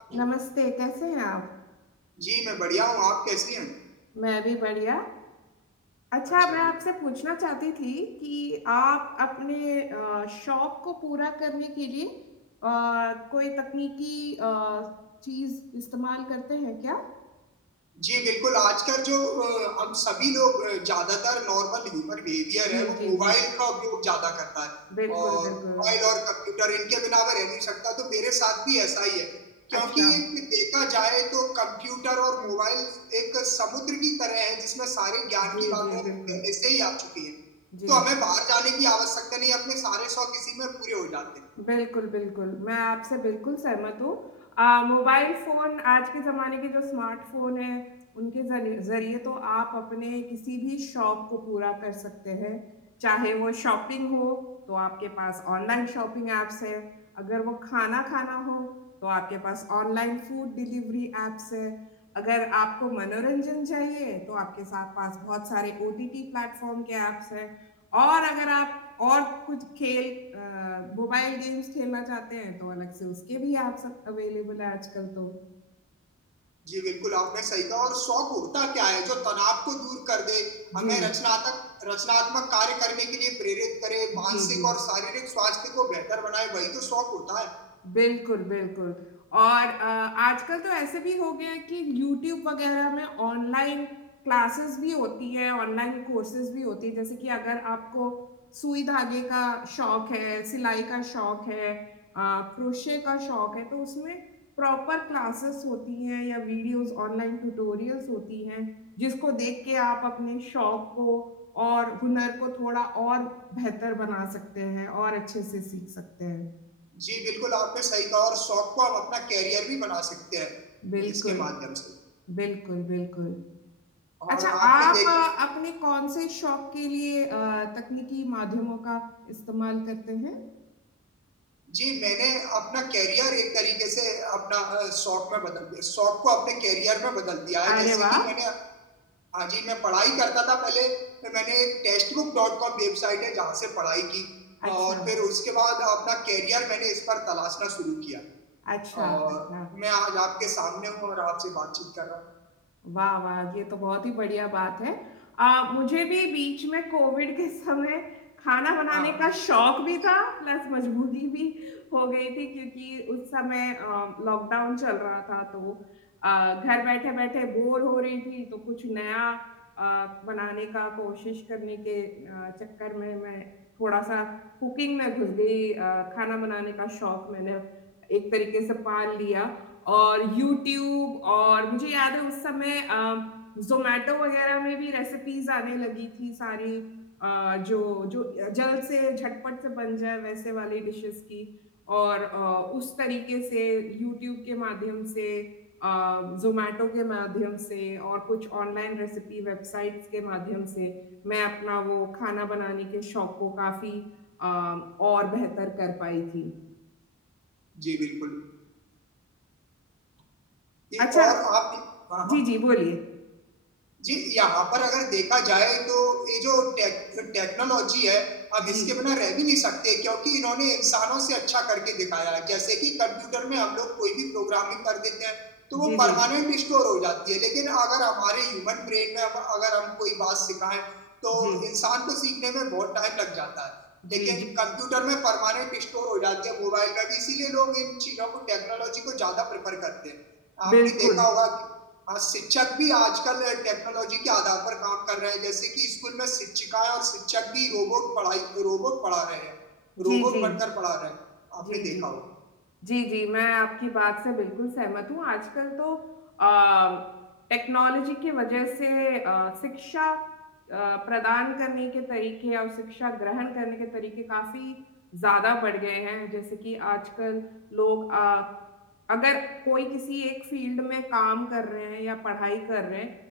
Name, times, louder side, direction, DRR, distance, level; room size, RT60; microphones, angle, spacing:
voice 1, 0.1-1.4 4.1-5.1 6.1-12.1 12.6-14.9 15.3-17.1 22.7-23.3 24.9-25.9 29.7-30.2 35.5-36.4 37.7-38.0 41.6-44.2 44.6-47.8 48.2-52.6 53.0-54.4 54.7-56.8 57.2-58.7 59.0-61.8 62.1-67.5 67.9-68.7 69.0-75.3 80.7-81.1 84.1-84.7 87.8-89.0 89.3-93.9 94.2-98.2 98.6-101.8 102.1-104.2 104.6-108.7 109.0-111.3 111.5-116.4 120.8-121.5 122.3-123.4 124.3-130.4 137.7-138.3 144.6-145.1 148.7-149.2 149.5-149.7 152.8-155.0 155.4-158.0 158.4-165.7 166.2-169.4 169.8-172.5 172.8-173.4 173.8-174.3 174.6-177.6 178.1-179.6 179.9-183.3 183.5-186.8 187.2-191.5 191.9-195.4 195.8-200.9 201.2-204.0 204.4-206.5 211.0-211.3 212.2-213.0 218.6-218.9 225.7-226.2 231.4-231.6 234.0-234.5 240.6-241.2 250.0-250.6 251.6-252.0 252.8-256.0 256.4-257.0 257.5-260.2 260.7-264.7 265.1-267.4 267.7-268.5 269.1-273.1, left 3 dB, 75° left, 7 dB, 0.8 m, -27 dB
voice 2, 2.2-3.7 18.0-24.7 25.1-25.5 25.8-29.3 29.7-37.3 37.9-41.3 76.7-87.5 117.0-120.5 121.0-121.8 124.2-125.1 131.7-138.5 139.3-144.3 144.6-148.2 148.9-149.5 149.7-152.2 158.9-159.1 207.8-208.4 210.9-211.8 212.1-212.4 214.0-225.4 225.7-230.9 231.2-233.7 234.1-240.2 240.6-241.5 242.1-249.5 250.0-251.1 251.5-252.2, right 4 dB, 35° right, 3 dB, 1.1 m, -26 dB
21.0 x 7.5 x 2.3 m, 1.1 s
head